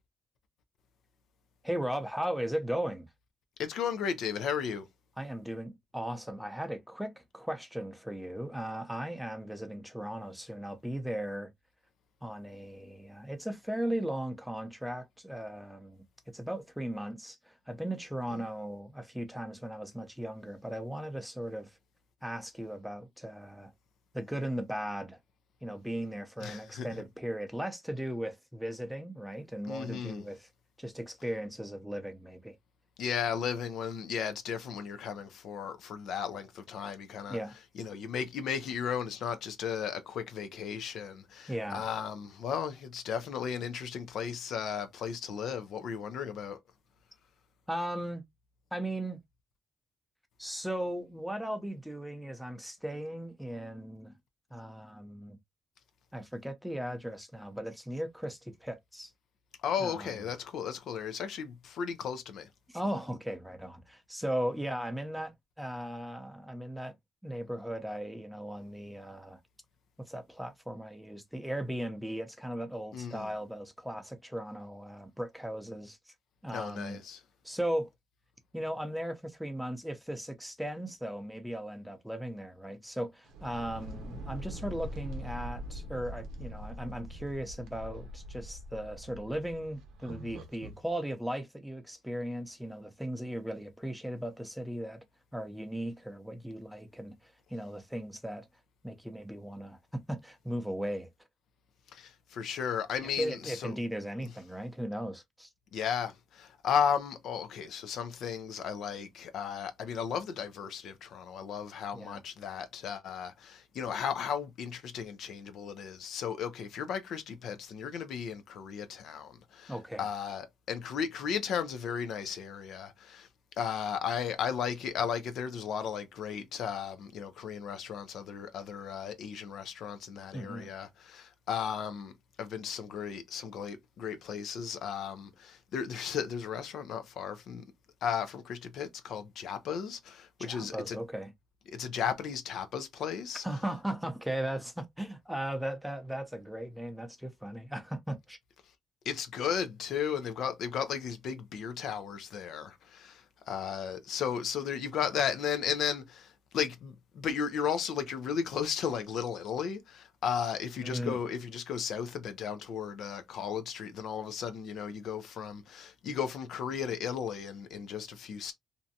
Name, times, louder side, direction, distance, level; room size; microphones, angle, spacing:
voice 1, 1.6-3.1 5.2-11.5 12.2-21.7 22.2-23.7 24.1-25.2 25.6-30.5 30.8-32.6 37.3-37.5 41.5-41.8 47.7-48.2 48.7-49.2 50.4-54.1 54.5-55.4 56.1-59.1 59.8-60.1 62.7-66.9 67.2-69.4 70.1-76.0 76.4-77.0 77.4-77.9 78.5-95.0 95.3-98.5 98.8-101.1 103.2-105.5 111.9-112.2 119.7-120.1 130.3-130.7 140.4-141.3 143.4-148.4 160.8-161.2, right 1 dB, ahead, 0.6 m, -37 dB
voice 2, 3.6-4.9 26.4-26.9 29.7-30.2 33.0-37.4 37.8-46.6 59.6-62.5 72.9-73.3 76.5-77.2 101.9-103.8 105.7-123.3 123.6-132.1 132.4-137.6 138.0-141.0 141.7-143.4 149.1-168.5, left 7 dB, 75° left, 0.5 m, -35 dB
sound 1, 83.2-90.8, equal, 90° right, 0.6 m, -43 dB
2.6 x 2.1 x 2.6 m
cardioid pair, 90°, 0 cm